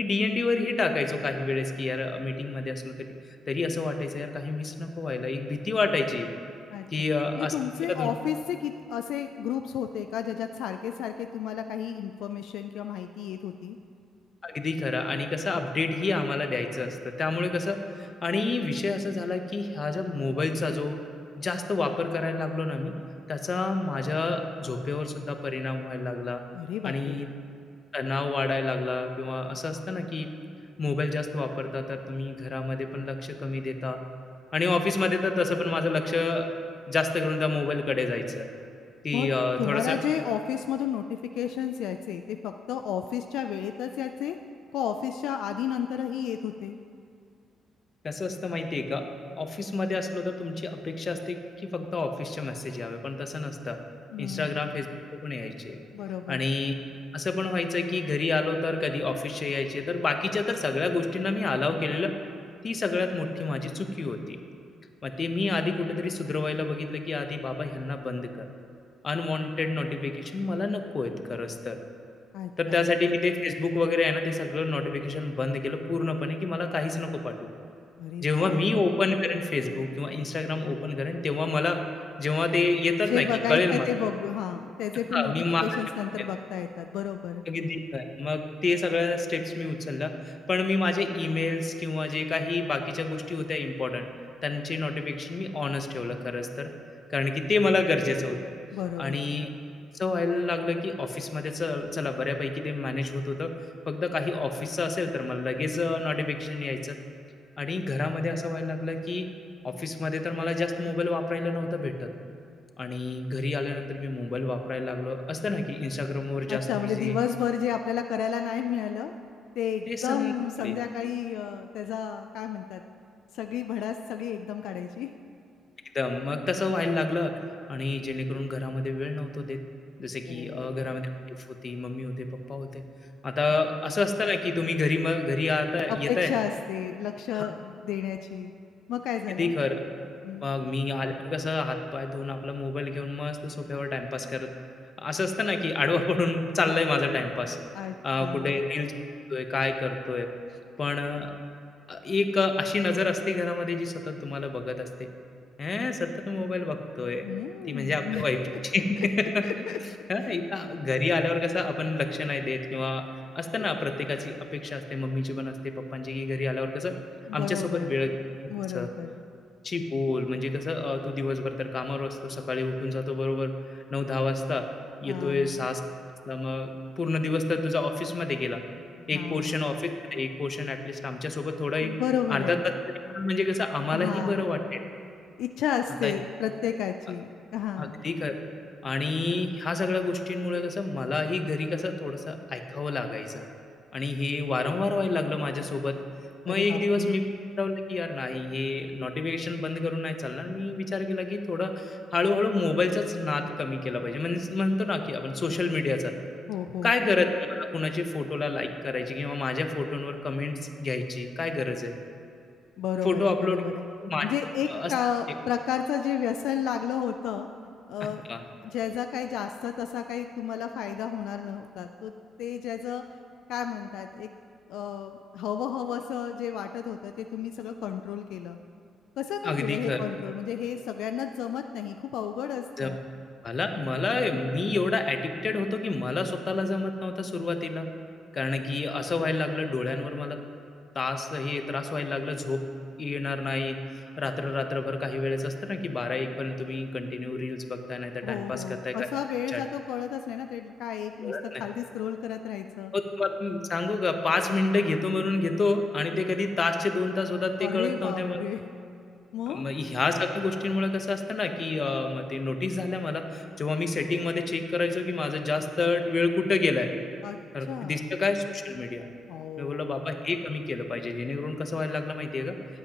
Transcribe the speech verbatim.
डी-एन-डीवरही टाकायचो काही वेळेस, की यार मीटिंगमध्ये असलो तरी. तरी असं वाटायचं यार काही मिस नको व्हायला. एक भीती वाटायची, अच्छा. की अ, म्हणजे असं तुमचे झालं तर ऑफिसचे कित असे ग्रुप्स होते का, ज्याच्यात सारखे-सारखे तुम्हाला काही इन्फॉर्मेशन किंवा माहिती येत होती? अगदी खरं आणि कसं अपडेटही आम्हाला द्यायचं असतं. त्यामुळे कसं आणि विषय असा झाला, की हा ज्या मोबाईलचा जो जास्त वापर करायला लागलो ना मी, त्याचा माझ्या झोपेवर सुद्धा परिणाम व्हायला लागला अरे बापरे! आणि तणाव वाढायला लागला किंवा असं असतं ना, की मोबाईल जास्त वापरता तर तुम्ही घरामध्ये पण लक्ष कमी देता आणि ऑफिसमध्ये तर तसं पण माझं लक्ष जास्त करून त्या मोबाईलकडे जायचं, की मग अ, तुम्हाला थोडंसं जे ऑफिसमधून नोटिफिकेशन्स यायचे, ते फक्त ऑफिसच्या वेळेतच यायचे का ऑफिसच्या आधी नंतरही येत होते? कसं असतं माहिती आहे का? ऑफिसमध्ये असलो तर तुमची अपेक्षा असते की फक्त ऑफिसचे मेसेज यावे, पण तसं नसतं. बरं. Instagram, Facebookवर पण यायचे बरोबर. आणि असं पण व्हायचं की घरी आलो तर कधी ऑफिसचे यायचे. तर बाकीच्या तर सगळ्या गोष्टींना मी अलाव केलेलं. ती सगळ्यात मोठी माझी चुकी होती. मग ते मी आधी कुठेतरी सुधरवायला बघितलं की आधी बाबा ह्यांना बंद कर. अनवॉन्टेड नोटिफिकेशन मला नको आहेत खरंच तर. तर अच्छा. त्यासाठी मी ते Facebook वगैरे आहे ना, ते सगळं नोटिफिकेशन बंद केलं पूर्णपणे की मला काहीच नको पाठवू. अरे जेव्हा वाह! मी ओपन करेन Facebook किंवा Instagram ओपन करेन, तेव्हा मला जेव्हा ते येतात जे ना, की कळेल बघायचंय ते मला बघू हां, त्याचे पण हां, मी नोटिफिकेशन्स नंतर मागे बघता येतात. बरोबर. अगदी खरं. मग ते सगळ्या स्टेप्स मी उचलल्या. पण मी माझे ईमेल्स किंवा जे काही बाकीच्या गोष्टी होत्या इम्पोर्टंट, त्यांचे नोटिफिकेशन मी ऑनच ठेवलं खरंच तर. कारण की ते मला गरजेचं होतं. बरोबर. आणि असं व्हायला लागलं, की ऑफिसमध्ये च चला बऱ्यापैकी ते मॅनेज होत होतं. फक्त काही ऑफिसचं असेल तर मला लगेच नोटिफिकेशन यायचं. आणि घरामध्ये असं व्हायला लागलं, की ऑफिसमध्ये तर मला जास्त मोबाईल वापरायला नव्हता भेटत. आणि घरी आल्यानंतर मी मोबाईल वापरायला लागलो. असतं ना, की Instagramवर जास्त अच्छा, म्हणजे बिझी दिवसभर जे आपल्याला करायला नाही मिळालं, ते ते सगळी एकदम गोष्टी संध्याकाळी अ, त्याचा काय म्हणतात, सगळी भडास सगळी एकदम काढायची. एकदम. मग तसं व्हायला लागलं आणि जेणेकरून घरामध्ये वेळ नव्हतो देत. जसे की अ, ओह! घरामध्ये वाईफ होती, मम्मी होते, पप्पा होते. आता असं असतं ना, की तुम्ही घरी मग घरी आता येताय अपेक्षा असते लक्ष देण्याची. मग काय अगदी झालं? खरं. हं. मग मी आल्यावर कसं हात-पाय धुवून आपला मोबाईल घेऊन मस्त सोफ्यावर टाईमपास करत असं असतं ना, की आडवा पडून चाललंय माझा टाईमपास. अ, अच्छा. कुठे रील्स बघतोय, काय करतोय. पण अ, एक अशी नजर असते घरामध्ये जी सतत तुम्हाला बघत असते. "हे सतत मोबाईल बघतोय." ती म्हणजे आपल्या हम्म. वाईफची. हां, इथं घरी आल्यावर कसं आपण लक्ष नाही देत किंवा असतं ना प्रत्येकाची अपेक्षा असते, मम्मीची पण असते, पप्पांची, की घरी आल्यावर कसं आमच्यासोबत बरोबर, वेळ घालवायचं. बरोबर. ची बोल म्हणजे कसं अ, तू दिवसभर तर कामावर असतो, सकाळी उठून जातो बरोबर नऊ दहा वाजता, येतोय हां, सहा सात वाजता. मग पूर्ण दिवस तर तुझा ऑफिसमध्ये गेला. एक हां. पोर्शन ऑफिसमध्ये, एक पोर्शन ॲटलीस्ट आमच्यासोबत थोडा एक बरोबर अर्धा आहे. तास तरी पण म्हणजे कसं आम्हालाही बरं हां. वाटेल. इच्छा आता असते प्रत्येकाची. हां. अगदी खरं. आणि ह्या सगळ्या गोष्टींमुळे कसं मलाही घरी कसं थोडंसं ऐकावं लागायचं आणि हे वारंवार व्हायला लागलं माझ्यासोबत. मग अरे एक दिवस बापरे! मी ठरवलं की यार नाही, हे नोटिफिकेशन बंद करून नाही चालणार. मी विचार केला की थोडं हळू मोबाईलचाच नाद कमी केला पाहिजे. म्हणजे म्हणतो ना की आपण सोशल मीडियाचा. हो, हो. काय गरज आहे मला कुणाच्या फोटोला लाईक करायची किंवा माझ्या फोटोंवर कमेंट्स घ्यायची? काय गरज आहे? बरोबर फोटो आहे, अपलोड बरोबर आहे. म्हणजे माझे एक अ, असं प्रकारचं जे व्यसन लागलं होतं, अ, ज्याचा काही जास्त तसा काही तुम्हाला फायदा होणार नव्हता. तो ते ज्याचं काय म्हणतात, एक अ, हवं-हवंसं जे वाटत होतं, ते तुम्ही सगळं कंट्रोल केलं. कसं काय केलं अगदी हे कंट्रोल? खरं. म्हणजे हे सगळ्यांनाच जमत नाही, खूप अवघड जम असतं. मला मला मी एवढा ॲडिक्टेड होतो, की मला स्वतःला जमत नव्हतं सुरुवातीला. कारण की असं व्हायला लागलं डोळ्यांवर मला तास हे त्रास व्हायला लागला. झोप येणार नाही. रात्र-रात्रभर काही वेळेस असतं ना, की बारा एक पर्यंत तुम्ही कंटिन्यू रील्स बघताय, नाहीतर हो, टाईमपास हो. करताय, कसा काय वेळ चॅट जातो कळतच नाही ना, ते काय एक नुसतं कळत नाही. खालती स्क्रोल करत राहायचं. मग तुम्हाला मी सांगू का पाच मिनिटं घेतो म्हणून घेतो आणि ते कधी तासचे दोन तास होतात ते अरे कळत नव्हते मला. बापरे! मग मग ह्या सगळ्या गोष्टींमुळे कसं असतं ना, की अ, मग ते नोटीस झाल्या मला. जेव्हा मी सेटिंगमध्ये चेक करायचो, की माझा जास्त वेळ कुठं गेलाय, तर अच्छा. दिसतं काय सोशल मीडिया. मी बोललो, हो. "बाबा हे कमी केलं पाहिजे." जेणेकरून कसं व्हायला लागलं माहिती आहे का?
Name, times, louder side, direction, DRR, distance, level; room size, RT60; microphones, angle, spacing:
voice 1, 0.0-3.1 3.5-6.3 6.9-7.5 7.9-8.1 14.4-21.0 21.4-22.9 23.3-26.4 26.8-27.3 27.9-30.3 30.8-34.0 34.5-36.5 36.9-38.5 39.0-40.0 48.0-49.0 49.4-53.8 54.2-54.9 55.1-55.8 56.3-56.7 57.1-62.1 62.6-64.4 65.0-68.5 69.0-71.8 72.6-77.5 78.2-81.8 82.2-83.9 85.1-85.6 86.2-86.3 87.5-94.1 94.4-96.7 97.1-98.5 99.0-99.5 100.0-103.5 103.9-107.0 107.6-109.3 109.6-112.1 112.8-117.2 119.9-120.3 120.6-120.7 125.9-127.3 127.7-129.6 130.0-131.0 131.6-132.8 133.2-136.3 137.3-137.5 139.4-139.7 140.4-144.5 145.0-147.6 148.0-148.9 149.3-150.3 150.8-151.3 151.9-155.1 155.6-157.3 157.7-158.4 158.6-158.8 159.3-159.4 160.1-163.0 163.3-165.5 165.9-167.0 167.3-168.1 168.7-168.9 169.6-174.7 175.0-175.8 176.3-178.6 179.1-179.8 180.1-181.9 182.3-182.6 183.0-184.8 186.0-186.1 187.8-188.3 188.8-193.4 193.9-196.0 196.4-197.2 197.6-206.1 206.8-211.9 213.0-213.6 214.0-214.3 214.7-214.9 218.3-218.4 229.4-230.0 232.8-232.9 233.4-237.9 238.3-240.4 240.9-242.6 243.0-249.1 249.5-249.6 251.2-251.6 252.9-258.4 259.5-266.9 267.5-269.1 269.6-272.5, left 3 dB, 40° left, 6 dB, 0.8 m, -29 dB
voice 2, 6.7-7.1 7.4-13.8 26.5-27.3 39.1-39.3 39.6-44.4 44.7-46.8 54.1-54.7 55.9-56.4 69.4-69.5 72.3-72.9 78.0-78.6 83.1-85.3 85.6-87.4 98.7-99.3 116.5-119.1 119.6-122.8 123.3-125.1 130.3-130.8 135.9-138.5 138.9-139.5 140.2-140.5 147.7-148.6 157.2-158.2 159.0-159.1 159.4-159.8 160.2-160.4 167.3-167.9 168.5-169.1 175.1-175.7 179.1-179.6 181.8-182.6 183.9-184.4 185.4-187.9 196.5-197.1 206.5-206.9 212.8-213.8 214.2-217.5 217.9-218.2 218.6-222.1 222.4-223.0 223.5-224.3 224.7-228.6 229.2-233.0 248.2-252.9 257.6-258.6 259.3-259.6 267.2-267.4 267.7-268.0 269.3-269.9, left 9 dB, 85° left, 7 dB, 0.3 m, -32 dB
15.5 x 8.0 x 2.9 m, 2.4 s
cardioid pair, 90°, 0 cm